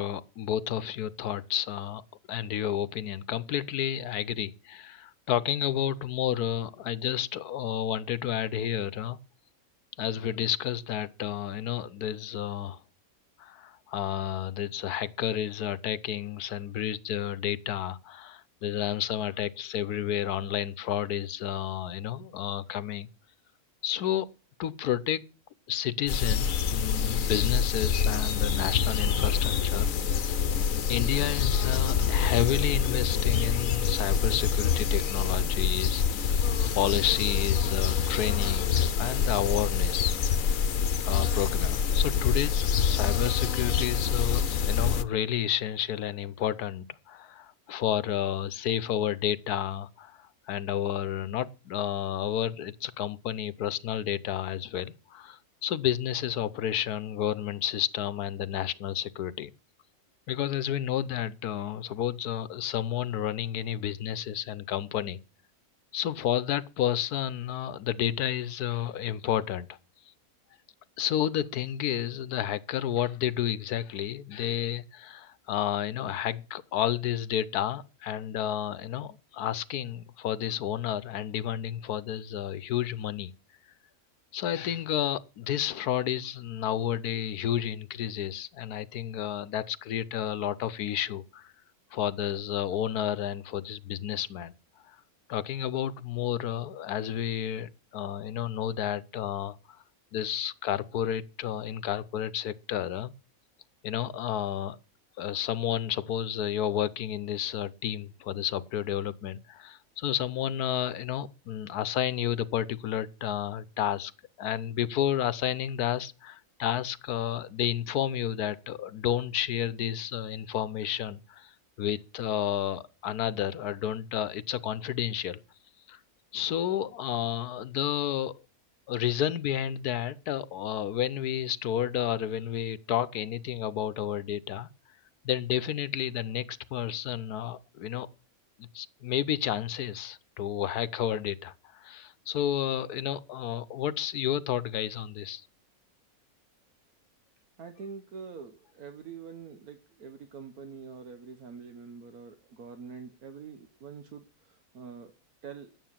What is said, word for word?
uh, both of your thoughts uh, and your opinion. Completely agree. Talking about more, uh, I just uh, wanted to add here, uh, as we discussed that uh, you know there's uh, uh, there's a hacker is attacking and breach the data. There's ransom attacks everywhere. Online fraud is uh, you know uh, coming. So to protect citizen, mm, businesses and the national infrastructure, India is uh, heavily investing in cybersecurity technologies, policies, uh, trainings, and awareness uh, program. So today's cybersecurity is, uh, you know, really essential and important for uh, save our data and our not uh, our it's a company personal data as well. So businesses operation, government system, and the national security. Because as we know that uh, suppose uh, someone running any businesses and company, so for that person uh, the data is uh, important. So the thing is the hacker what they do exactly, they uh, you know hack all this data and uh, you know asking for this owner and demanding for this uh, huge money. So I think uh, this fraud is nowadays huge increases, and I think uh, that's create a lot of issue for this uh, owner and for this businessman. Talking about more, uh, as we uh, you know know that uh, this corporate uh, in corporate sector, uh, you know uh, uh, someone suppose uh, you're working in this uh, team for the software development. So someone uh, you know mm, assign you the particular ta- task, and before assigning that task, uh, they inform you that uh, don't share this uh, information with uh, another, or don't uh, it's a confidential. So uh, the reason behind that, uh, uh, when we stored or when we talk anything about our data, then definitely the next person, uh, you know, it's maybe chances to hack our data. So uh, you know, uh, what's your thought, guys, on this? I think uh, everyone, like every company or every family member or government, everyone should uh, tell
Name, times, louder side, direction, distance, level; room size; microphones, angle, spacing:
voice 1, 0.0-2.0 2.3-9.2 10.0-12.8 13.4-23.1 23.8-24.3 24.6-25.2 25.7-30.0 30.9-40.2 41.0-59.5 60.3-65.2 65.9-69.8 71.0-83.3 84.3-91.5 91.9-94.5 94.9-95.0 95.3-99.6 100.1-103.1 103.8-104.8 105.2-114.1 114.4-125.4 125.9-126.0 126.3-128.3 128.9-134.7 135.2-138.1 138.6-145.5, left 11 dB, 90° left, 1.3 m, -31 dB
sound 1, 26.1-45.0, left 7 dB, 65° left, 1.2 m, -26 dB
voice 2, 147.6-155.1 155.4-155.8, right 6 dB, 75° right, 1.6 m, -45 dB
11.0 x 9.2 x 7.4 m
omnidirectional pair, 1.6 m